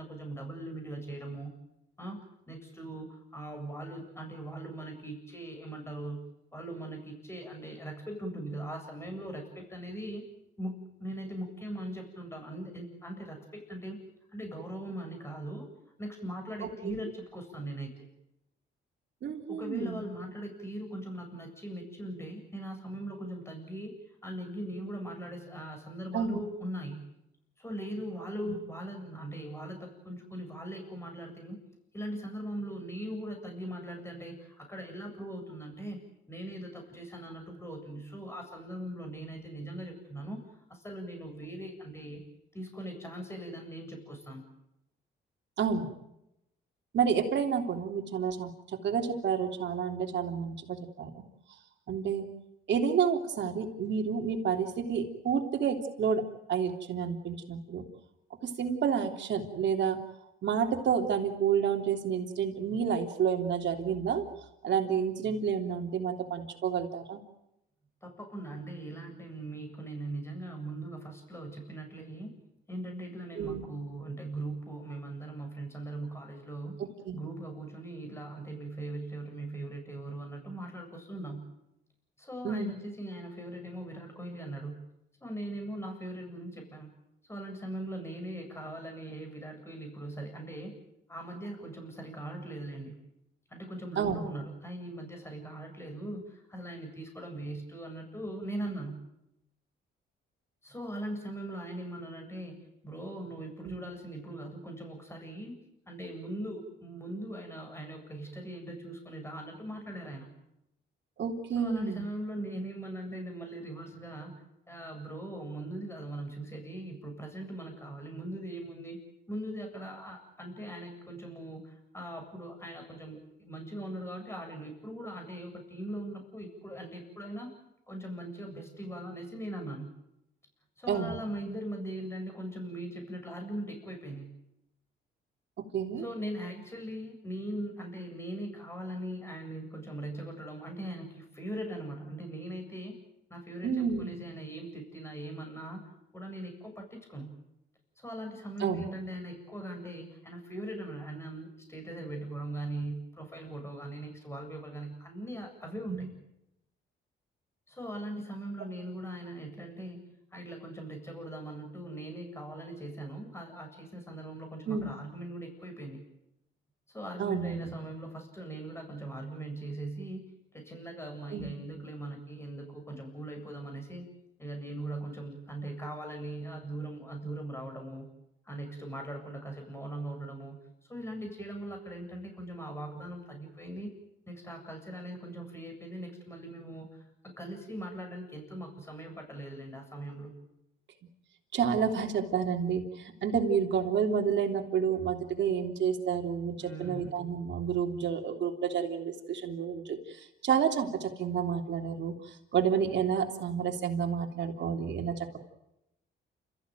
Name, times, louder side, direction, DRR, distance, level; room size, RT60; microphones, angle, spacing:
voice 1, 0.0-1.5 2.0-6.2 6.5-10.2 10.6-14.0 14.3-15.7 16.0-18.1 19.5-23.9 24.2-27.1 27.6-31.6 31.9-36.0 36.3-42.2 42.5-44.5 68.0-72.3 72.7-76.8 77.1-81.5 82.2-84.9 85.2-86.9 87.3-90.8 91.1-93.0 93.5-99.0 100.6-105.6 105.9-110.3 111.5-119.0 119.3-127.6 127.9-129.9 130.8-134.3 136.0-143.0 143.3-145.9 146.1-147.3 148.0-156.1 157.7-160.0 160.3-166.0 166.9-170.2 170.5-174.0 174.4-178.1 178.4-180.6 180.9-183.9 184.3-190.3 196.6-197.2, right 1 dB, 15° left, 3 dB, 7.5 m, -40 dB
voice 2, 19.2-20.0 26.1-26.4 28.5-28.6 45.6-46.0 46.9-51.2 51.9-52.3 52.7-56.2 56.5-57.8 58.4-60.0 60.4-64.2 64.6-67.2 73.4-73.6 76.8-77.2 82.4-82.7 94.0-94.2 103.6-103.8 111.2-112.1 130.9-131.2 135.6-136.1 143.6-144.1 148.6-148.8 155.9-156.1 164.7-164.9 167.2-167.7 171.3-171.5 191.5-205.4, right 7 dB, 65° right, 3 dB, 3.4 m, -30 dB
29.5 x 15.0 x 9.3 m, 0.88 s
cardioid pair, 90°, 20 cm